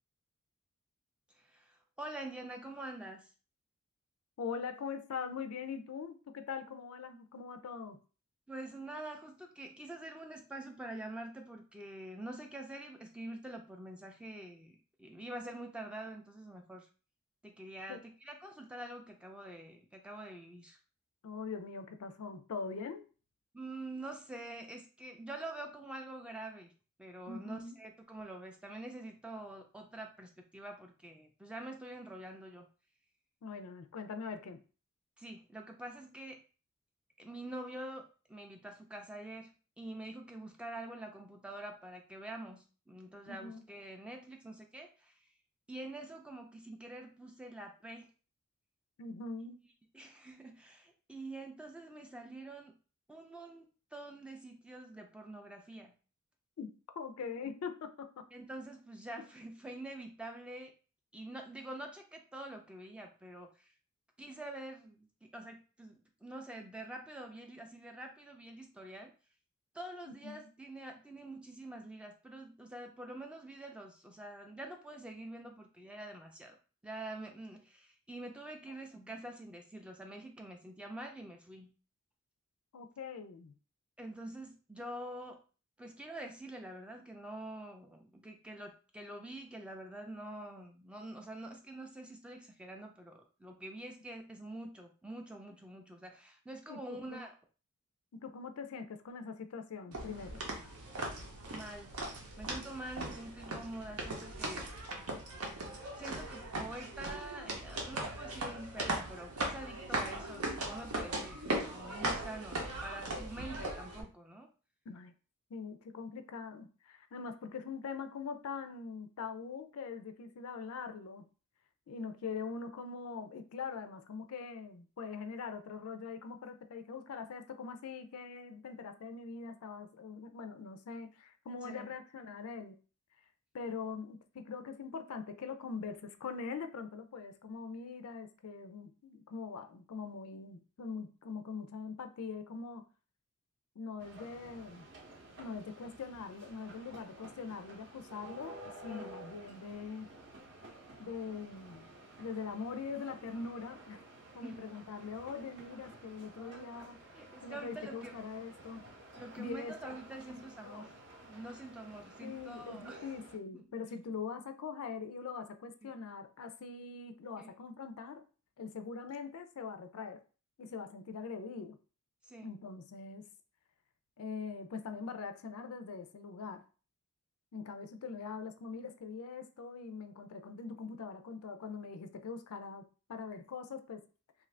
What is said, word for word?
Hola, Indiana, ¿cómo andas? Hola, ¿cómo estás? Muy bien. ¿Y tú? ¿Tú qué tal? ¿Cómo va la- cómo va todo? Pues nada, justo que quise hacer un espacio para llamarte porque no sé qué hacer y escribírtelo por mensaje iba a ser muy tardado, entonces mejor te quería, te quería consultar algo que acabo de, que acabo de vivir. Oh, Dios mío, ¿qué pasó? ¿Todo bien? Mm, no sé, es que yo lo veo como algo grave, pero no sé Ujú. tú cómo lo ves. También necesito otra perspectiva porque pues ya me estoy enrollando yo. Bueno, a ver, cuéntame a ver qué. Sí, lo que pasa es que mi novio me invitó a su casa ayer y me dijo que buscara algo en la computadora para que veamos. Entonces ya Ujú. busqué Netflix, no sé qué, y en eso como que sin querer puse la P. Ujú. Y entonces me salieron un montón de sitios de pornografía. Ok. Entonces pues ya fue, fue inevitable y no, digo, no chequé todo lo que veía, pero quise ver, o sea, pues, no sé, de rápido vi el- así de rápido vi el historial. Todos los Ujú. días tiene, tiene muchísimas ligas, pero, o sea, por lo menos vi de los, o sea, ya no pude seguir viendo porque ya era demasiado. Ya me- mm, y me tuve que ir de su casa sin decirlo, o sea, me dije que me sentía mal y me fui. Ok. Entonces yo, pues quiero decirle la verdad que no, que, que lo, que lo vi, que la verdad no, no, no, o sea, no, es que no sé si estoy exagerando, pero lo que vi es que es mucho, mucho, mucho, mucho, o sea, no es ¿Y como tú, una tú, tú cómo te sientes con esa situación primero? mal, me siento mal, me siento incómoda, siento que siento que o está, eh, no puedo decir enfermo, pero que es adicto a eso, no me parece como muy sano para su mente tampoco, ¿no? Ay, sí, qué complicado. Además, porque es un tema como tan tabú que es difícil hablarlo. Y no quiere uno como, y claro, además como que puede generar otro rollo ahí, como, pero te pedí que buscaras esto, ¿cómo así que te enteraste de mi vida? Estabas, eh, bueno, no sé cómo Sí, vaya a reaccionar él, pero sí creo que es importante que lo converses con él, de pronto lo puedes como, mira, es que mm, como va, como muy, con muy- como con mucha empatía y como no es de, no es de cuestionarlo, no es del lugar de cuestionarlo y de acusarlo, sino más bien de, de, desde el amor y desde la ternura, como preguntarle, oye, mira, es que el otro día es que me ahorita pediste que lo que, buscara esto, lo que vi menos esto. ahorita siento es amor, no siento amor, siento, Sí, es difícil, pero si tú lo vas a coger y lo vas a sí, cuestionar, así lo vas a sí, confrontar, él seguramente se va a retraer y se va a sentir agredido. sí, Entonces, eh, pues también va a reaccionar desde ese lugar. En cambio, si tú le hablas como, mira, es que vi esto y me encontré con, en tu computadora con todo, cuando me dijiste que buscara para ver cosas, pues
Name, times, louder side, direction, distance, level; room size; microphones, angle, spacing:
voice 1, 1.4-3.3 8.5-16.9 17.4-20.8 23.5-26.7 27.0-32.7 35.2-36.4 37.2-45.2 45.7-48.1 49.9-52.7 53.1-55.9 57.2-57.3 58.3-60.7 61.1-63.7 64.2-69.1 69.7-76.6 76.8-81.7 84.0-85.4 85.8-97.4 101.5-101.9 102.4-104.7 105.9-114.5 131.6-131.9 148.8-149.1 154.4-154.7 156.4-156.7 157.1-158.2 159.1-160.9 161.3-163.1 163.7-163.8 165.8-165.9 167.4-167.5 172.2-172.5, right 1 dB, 5° right, 0.3 m, -46 dB
voice 2, 4.4-8.0 17.9-18.0 21.2-23.0 27.3-27.8 33.4-34.6 43.3-43.6 49.0-49.6 56.6-58.3 59.2-59.3 70.2-70.4 78.7-79.2 82.7-83.6 96.7-97.3 98.1-100.4 114.9-115.1 115.5-121.2 121.9-132.8 133.5-142.9 143.8-144.9 145.4-150.1 151.0-151.9 152.2-154.0 154.3-157.0 157.4-158.9 159.4-160.0 160.3-160.4 160.6-160.9 162.2-168.2 168.6-170.2 170.6-171.8 172.4-173.2 174.2-176.6 177.5-184.1, left 5 dB, 70° left, 0.4 m, -43 dB
sound 1, 99.9-114.0, right 2 dB, 85° right, 0.8 m, -39 dB
sound 2, 144.0-163.4, right 1 dB, 55° right, 0.7 m, -53 dB
2.7 x 2.5 x 3.2 m
head